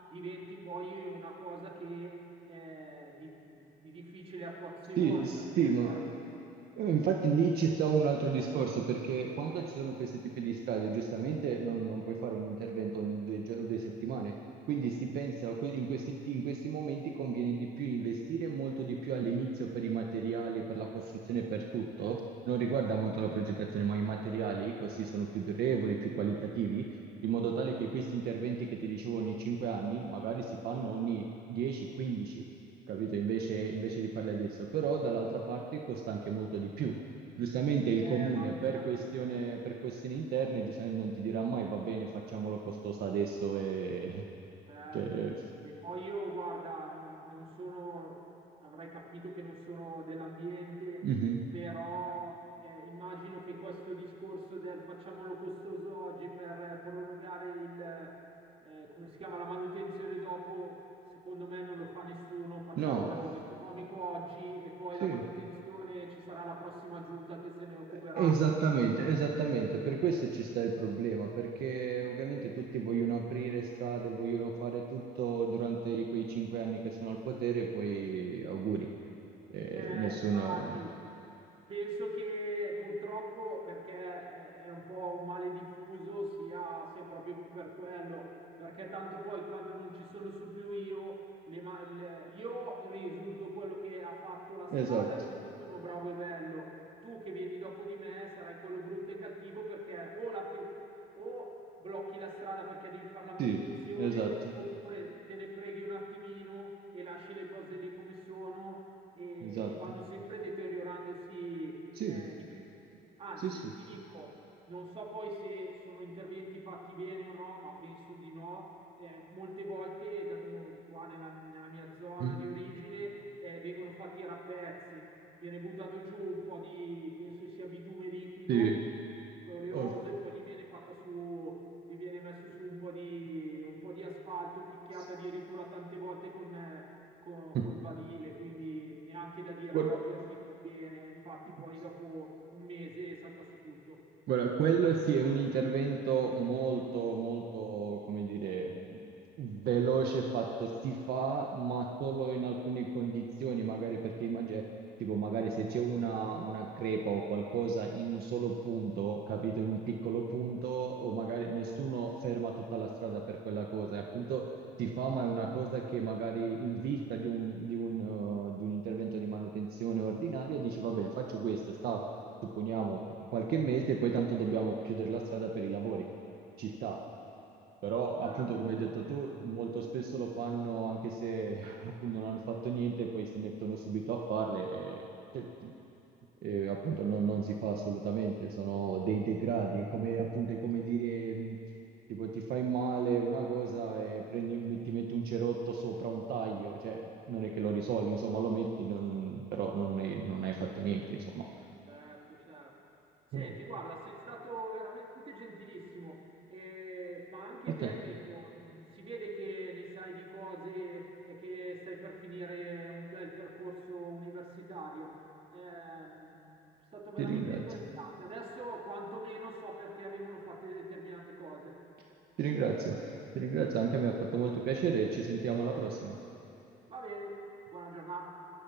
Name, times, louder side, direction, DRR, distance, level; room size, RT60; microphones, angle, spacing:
voice 1, 0.1-2.2 2.5-6.1 37.9-38.8 44.7-45.2 45.6-48.2 48.6-51.1 51.5-58.2 58.6-60.8 61.1-68.4 68.9-69.0 79.7-81.0 81.7-95.2 95.6-96.8 97.0-100.7 101.2-104.3 104.5-108.9 109.2-112.7 113.2-114.3 114.7-125.1 125.4-128.8 129.5-136.9 137.3-140.2 140.6-144.0 178.2-178.5 201.9-202.8 203.3-206.2 206.5-215.2 215.5-216.6 216.9-221.8 226.9-227.4 227.7-228.2, right 2 dB, 35° right, -1 dB, 3.6 m, -43 dB
voice 2, 5.0-6.0 6.8-14.4 14.7-26.9 27.2-32.4 32.9-37.0 37.4-44.2 44.9-45.4 51.0-51.4 62.8-63.1 65.0-65.2 67.9-78.9 79.5-80.7 94.7-95.1 103.4-103.6 104.0-104.5 109.4-109.8 112.0-112.3 113.4-113.7 122.2-122.4 128.5-128.8 129.7-129.9 137.5-137.7 139.7-140.0 144.3-149.0 149.4-154.7 155.0-164.5 164.8-172.1 172.4-176.1 176.6-177.0 177.8-185.0 185.3-185.7 186.4-191.6 192.1-201.5 203.3-203.5 207.7-207.9 217.2-217.6 222.4-226.2, right 6 dB, 65° right, 1 dB, 1.7 m, -33 dB
26.0 x 19.0 x 5.9 m, 2.9 s
cardioid pair, 110°, 17 cm